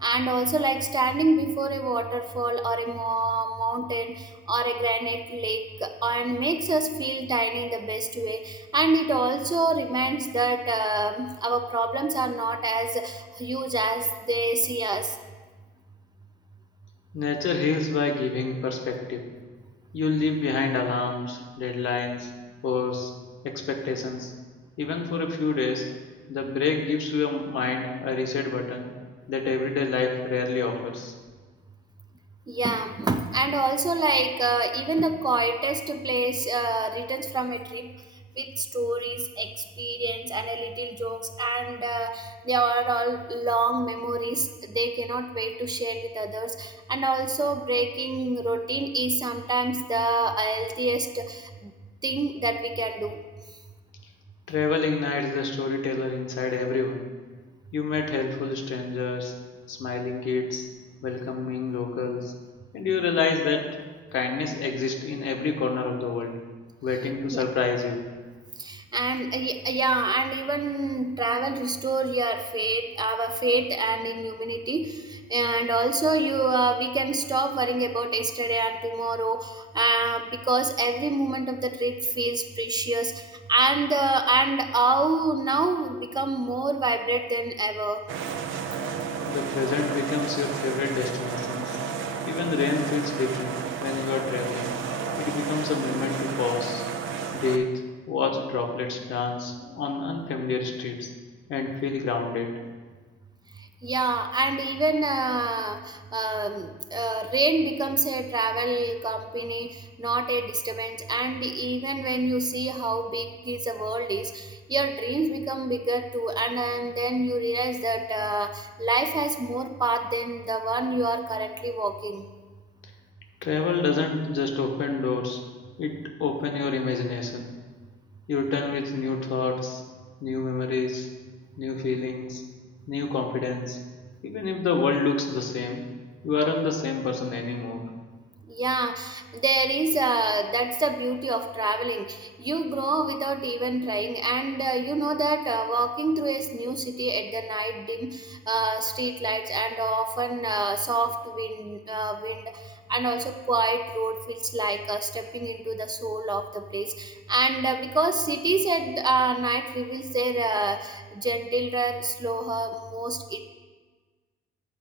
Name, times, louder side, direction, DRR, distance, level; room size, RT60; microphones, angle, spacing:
voice 1, 0.0-15.1 32.5-37.9 38.4-39.5 39.8-51.7 52.0-53.2 67.3-67.4 68.6-88.0 103.6-122.3 138.5-163.4, right 2 dB, 20° right, 7 dB, 0.6 m, -27 dB
voice 2, 17.1-19.3 19.9-22.3 22.6-23.1 23.4-24.3 24.8-25.9 26.3-28.9 29.3-31.1 54.5-57.0 57.7-59.3 59.7-60.7 61.0-62.3 62.7-63.8 64.1-66.4 66.8-68.1 89.3-91.8 92.2-94.7 95.2-96.8 97.3-101.1 101.5-102.6 123.4-125.4 125.8-127.5 128.3-129.8 130.2-131.1 131.6-132.4 132.9-133.8 134.2-135.8 136.2-137.9, left 4 dB, 80° left, 3 dB, 1.0 m, -28 dB
sound 1, 88.1-97.6, right 6 dB, 85° right, 0.6 m, -32 dB
8.1 x 4.1 x 5.8 m, 1.4 s
cardioid pair, 90°, 20 cm